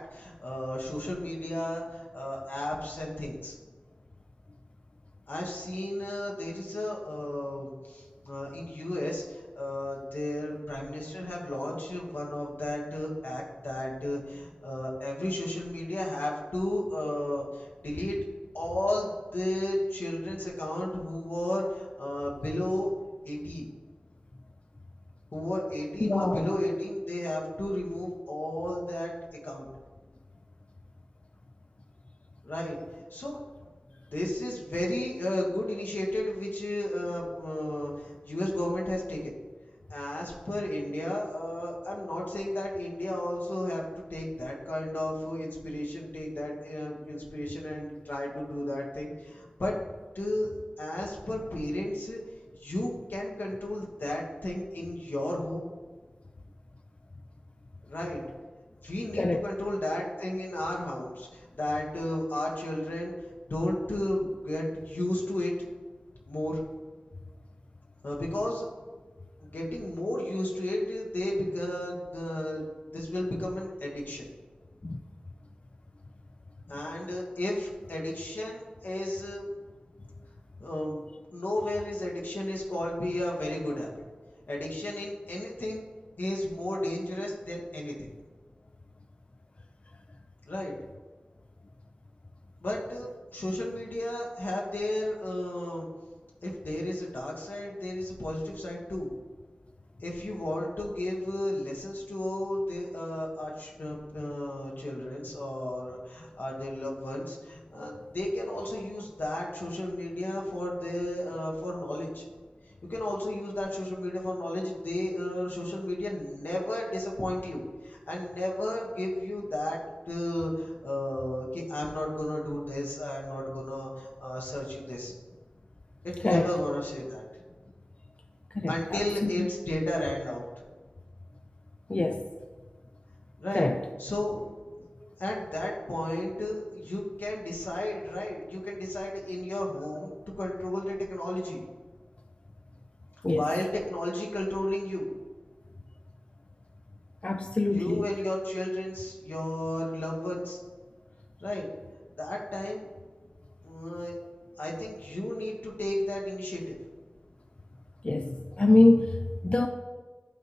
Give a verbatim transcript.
uh, social media uh, apps and things. I've seen uh, there is a uh, uh, in U S uh, their prime minister have launched one of that uh, act that uh, uh, every social media have to uh, delete all the children's account who were uh, below eighteen, who were eighteen or Wow. below eighteen. They have to remove all that account, right? So this is very uh, good initiative which uh, uh, U S government has taken. As per India, uh, I'm not saying that India also have to take that kind of inspiration, take that uh, inspiration and try to do that thing. But uh, as per parents, you can control that thing in your home, right? We need to Correct. control that thing in our house, that uh, our children don't uh, get used to it more, uh, because getting more used to it, they bec- uh, uh, this will become an addiction. And uh, if addiction is uh, um, nowhere is addiction is called be a very good habit. Addiction in anything is more dangerous than anything, right? But uh, social media have their uh, if there is a dark side, there is a positive side too. If you want to give uh, lessons to the, uh, our ch- uh, uh, childrens or uh, their loved ones, uh, they can also use that social media for their uh, for knowledge. You can also use that social media for knowledge. They uh, social media never disappoint you and never give you that uh, uh, "Ki, I'm not gonna do this, I'm not gonna uh, search this." It never Correct. gonna say that Correct. until Absolutely. its data ran out, Yes. right? Correct. So at that point, uh, you can decide, right? You can decide in your home to control the technology Yes. while technology controlling you. You Absolutely. and your children's, your loved ones, right? That time, uh, I think you need to take that initiative. Yes. I mean, the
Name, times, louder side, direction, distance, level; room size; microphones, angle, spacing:
voice 1, 0.0-3.5 5.3-18.2 18.5-22.9 23.2-23.7 25.3-29.7 32.4-32.8 33.1-33.4 34.1-39.3 39.9-49.7 50.1-50.5 50.8-52.2 52.6-55.6 57.9-58.2 58.8-63.1 63.5-65.5 66.3-66.6 68.0-68.7 69.4-72.6 72.9-74.3 76.7-79.5 80.6-81.0 81.3-83.9 84.5-85.9 86.2-88.1 90.5-90.7 92.6-95.9 96.4-99.1 100.0-112.2 112.9-119.8 120.1-125.1 126.0-127.2 128.7-130.4 133.4-133.7 134.0-134.4 135.2-140.1 140.4-141.6 143.3-145.1 147.7-150.6 151.4-151.7 152.2-152.8 153.6-154.2 154.6-156.8, left 1 dB, 90° left, 1.5 m, -33 dB
voice 2, 26.0-26.5 59.2-59.5 74.8-75.0 126.2-126.5 128.6-129.5 131.9-132.3 133.5-133.8 143.2-143.5 147.2-148.0 158.0-159.7, left 2 dB, 40° left, 0.4 m, -25 dB
11.5 x 4.0 x 3.2 m
wide cardioid pair, 55°, 3 cm